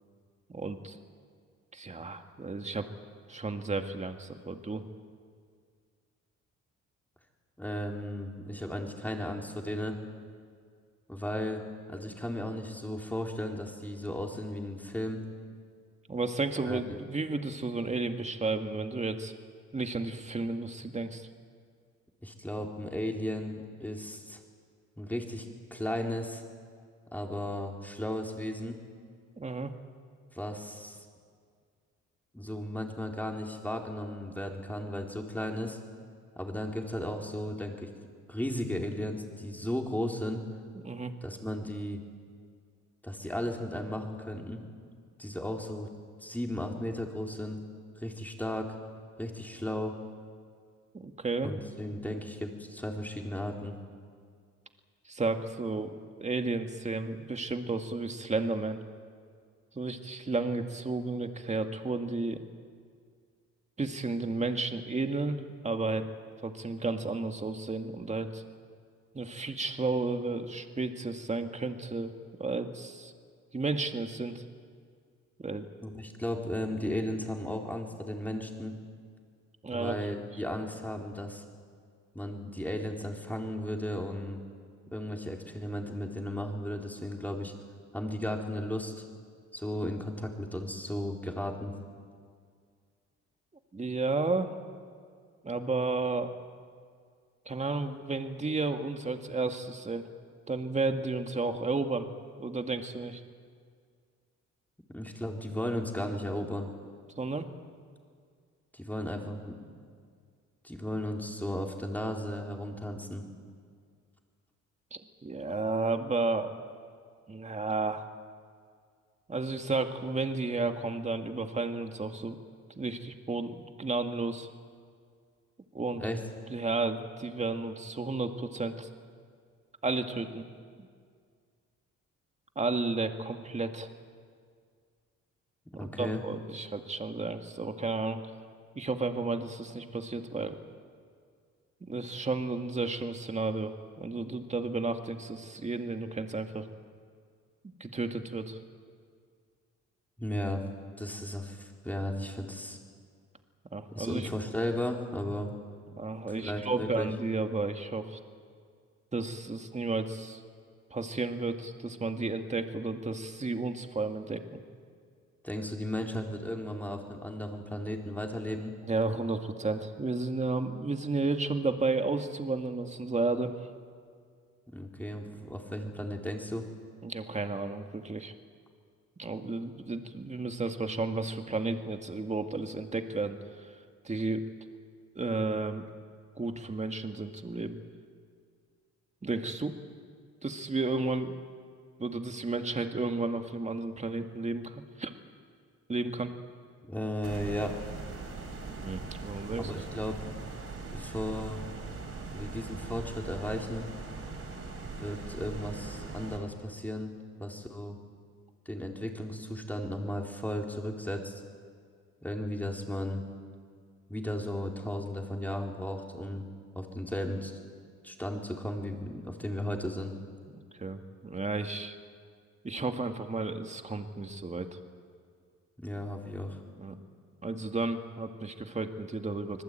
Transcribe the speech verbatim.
Und ja, also ich habe schon sehr viel Angst davor. Du? Ähm, ich habe eigentlich keine Angst vor denen, weil, also ich kann mir auch nicht so vorstellen, dass die so aussehen wie in einem Film. Aber was denkst du, Ähm, wie würdest du so ein Alien beschreiben, wenn du jetzt nicht an die Filmindustrie denkst? Ich glaube, ein Alien ist ein richtig kleines, aber schlaues Wesen, Mhm. was so manchmal gar nicht wahrgenommen werden kann, weil es so klein ist. Aber dann gibt es halt auch so, denke ich, riesige Aliens, die so groß sind, Mhm. dass man die, dass die alles mit einem machen könnten. Die so auch so sieben, acht Meter groß sind, richtig stark, richtig schlau. Und Okay. deswegen denke ich, gibt es zwei verschiedene Arten. Ich sag so, Aliens sehen bestimmt aus so wie Slenderman. So richtig langgezogene Kreaturen, die bisschen den Menschen ähneln, aber halt trotzdem ganz anders aussehen und halt eine viel schlauere Spezies sein könnte, als die Menschen es sind. Weil, Und ich glaube, ähm, die Aliens haben auch Angst vor den Menschen, ja, weil die Angst haben, dass man die Aliens dann fangen würde und irgendwelche Experimente mit denen machen würde. Deswegen glaube ich, haben die gar keine Lust, so in Kontakt mit uns zu geraten. ja, aber keine Ahnung, wenn die ja uns als erstes sehen, dann werden die uns ja auch erobern. Oder denkst du nicht? Ich glaube, die wollen uns gar nicht erobern. Sondern? Die wollen einfach, die wollen uns so auf der Nase herumtanzen. Ja, aber, ja. Also ich sag, wenn die herkommen, dann überfallen die uns auch so richtig boden, gnadenlos. Und Echt? ja, die werden uns zu hundert Prozent alle töten. Alle komplett. Und Okay. davor hab ich halt schon sehr Angst. Aber keine Ahnung. Ich hoffe einfach mal, dass das nicht passiert, weil das ist schon ein sehr schlimmes Szenario. Wenn du, du darüber nachdenkst, dass jeden, den du kennst, einfach getötet wird. Ja, das ist auf, ja, ich finde, das Ja, ist also ich, unvorstellbar, aber ja, ich vielleicht glaube ja an möglich. die, aber ich hoffe, dass es niemals passieren wird, dass man die entdeckt oder dass sie uns vor allem entdecken. Denkst du, die Menschheit wird irgendwann mal auf einem anderen Planeten weiterleben? Ja, hundert Prozent. Wir sind ja, wir sind ja jetzt schon dabei, auszuwandern aus unserer Erde. Okay, auf, auf welchem Planet denkst du? Ich habe keine Ahnung, wirklich. Aber Wir, wir wir müssen erst mal schauen, was für Planeten jetzt überhaupt alles entdeckt werden, die äh, gut für Menschen sind zum Leben. Denkst du, dass wir irgendwann oder dass die Menschheit irgendwann auf einem anderen Planeten leben kann? Leben kann? Äh, ja, Hm. Warum denkst aber ich du? glaube, bevor wir diesen Fortschritt erreichen, wird irgendwas anderes passieren, was so den Entwicklungszustand nochmal voll zurücksetzt. Irgendwie, dass man wieder so Tausende von Jahren braucht, um auf denselben Stand zu kommen, wie auf dem wir heute sind. Okay. Ja, ich, ich hoffe einfach mal, es kommt nicht so weit. Ja, hoffe ich auch. Ja. Also dann hat mich gefreut, mit dir darüber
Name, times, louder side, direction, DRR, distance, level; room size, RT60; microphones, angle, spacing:
voice 1, 0.5-1.0 1.7-2.9 3.3-4.8 16.1-19.3 19.7-21.3 29.4-29.7 40.7-41.1 50.9-51.5 55.1-55.9 56.2-58.8 59.7-62.4 63.8-66.0 66.4-68.4 69.1-72.1 72.4-73.1 73.5-74.4 75.4-75.7 79.6-80.0 93.7-94.5 95.4-96.3 97.5-100.1 100.5-102.1 102.4-103.2 107.2-107.5 114.9-116.6 117.3-118.1 119.3-122.4 122.8-124.5 125.7-126.0 126.5-128.9 129.8-130.4 132.6-133.9 135.7-138.2 138.8-140.6 141.8-146.7 147.6-148.6 153.7-154.3 156.0-158.2 159.1-160.4 160.9-164.6 168.8-173.7 177.0-178.3 179.2-184.5 185.1-185.8 186.4-187.8 189.2-189.8 190.4-191.3 192.0-195.1 195.9-196.3 198.8-199.7 220.8-222.0 222.6-224.7 226.8-227.0 227.4-229.6, right 3 dB, 25° right, 6 dB, 2.2 m, -32 dB
voice 2, 7.6-10.0 11.1-11.6 11.9-15.2 16.7-17.0 22.2-24.4 25.0-26.4 27.1-28.8 30.3-31.1 32.3-35.8 36.4-37.9 38.3-40.4 41.2-42.0 43.0-44.6 45.2-45.9 46.2-47.6 48.0-48.7 49.2-50.0 51.4-53.8 75.8-78.8 79.7-81.4 82.1-84.4 84.9-87.5 87.9-89.0 89.5-91.7 104.9-106.7 108.7-109.7 110.6-113.2 125.9-126.2 135.7-136.2 150.2-150.6 151.0-152.8 153.9-155.5 156.4-157.1 165.4-168.7 174.7-176.7 196.8-197.8 199.6-200.2 200.9-201.6 202.3-203.9 205.0-207.1 207.4-208.0 208.7-211.4 212.2-213.2 214.1-216.5 216.8-217.6 218.0-220.2 225.8-226.6, left 1 dB, 5° left, 1 dB, 3.9 m, -35 dB
sound 1, 197.2-206.4, right 3 dB, 50° right, 5.8 m, -41 dB
25.5 x 19.5 x 9.2 m, 2.1 s
cardioid pair, 90°, 30 cm